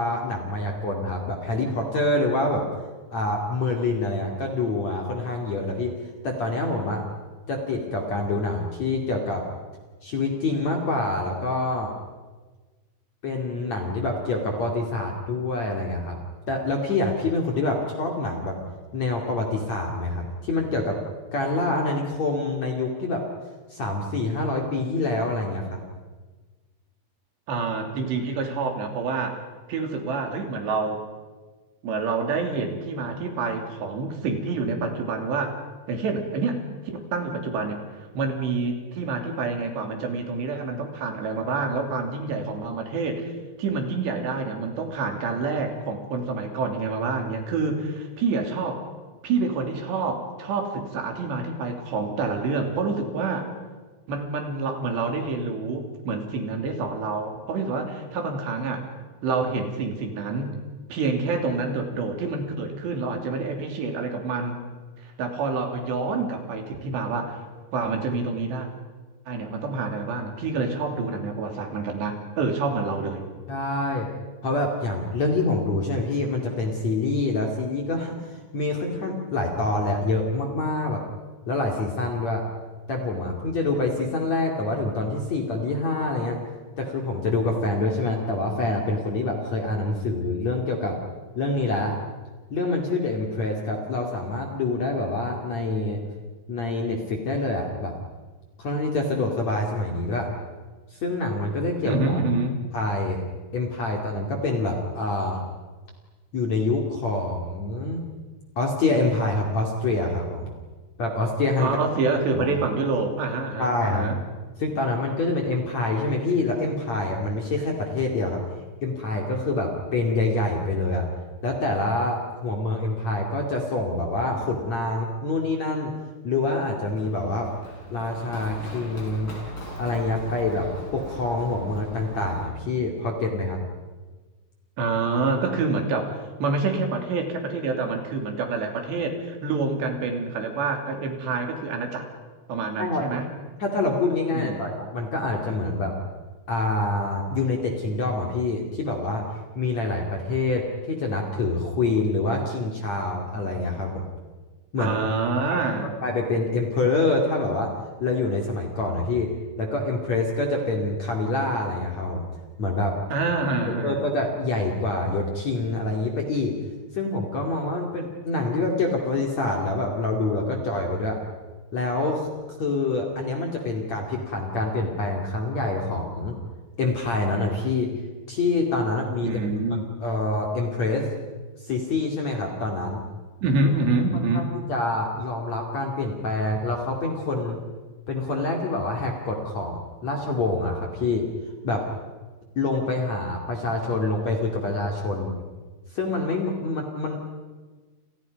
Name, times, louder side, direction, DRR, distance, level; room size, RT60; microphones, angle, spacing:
voice 1, 0.0-2.6 3.1-5.9 6.2-7.0 7.5-9.4 10.0-11.9 13.2-16.2 16.5-18.6 18.9-21.0 21.3-23.2 23.7-25.8 73.5-74.1 74.4-81.0 81.5-82.4 82.9-86.4 86.8-91.0 91.3-92.0 92.5-96.0 96.5-97.9 98.6-100.3 100.9-102.2 102.7-103.2 103.5-105.4 106.3-108.0 108.6-110.5 111.0-111.8 112.3-112.5 113.6-114.1 114.6-118.4 118.8-121.0 121.4-125.9 126.2-127.5 127.9-129.3 129.8-130.7 130.9-133.6 142.8-143.0 143.6-146.0 146.5-149.3 149.5-154.1 154.7-155.0 155.5-157.7 158.0-159.3 159.6-162.2 162.6-163.0 163.6-166.5 166.9-171.2 171.7-176.3 176.8-177.9 178.3-179.4 179.7-181.1 181.6-183.0 184.3-187.6 188.1-191.2 191.6-191.8 192.6-195.4 195.9-197.2, left 2 dB, 45° left, 1 dB, 3.3 m, -26 dB
voice 2, 27.5-29.4 29.7-31.0 31.8-35.6 35.9-36.6 36.9-43.3 43.6-48.8 49.2-53.5 54.1-58.9 59.2-60.6 60.9-64.6 65.2-67.4 67.7-68.7 69.3-73.2 101.9-102.6 111.6-114.2 134.8-136.2 136.4-142.1 142.5-143.3 144.3-144.7 154.8-156.0 163.1-164.1 179.2-179.9 183.4-184.5, right 3 dB, 75° right, 4 dB, 5.2 m, -27 dB
Run, 126.9-132.5, equal, 25° left, 6.5 m, -40 dB
29.5 x 29.0 x 5.3 m, 1.3 s
omnidirectional pair, 5.0 m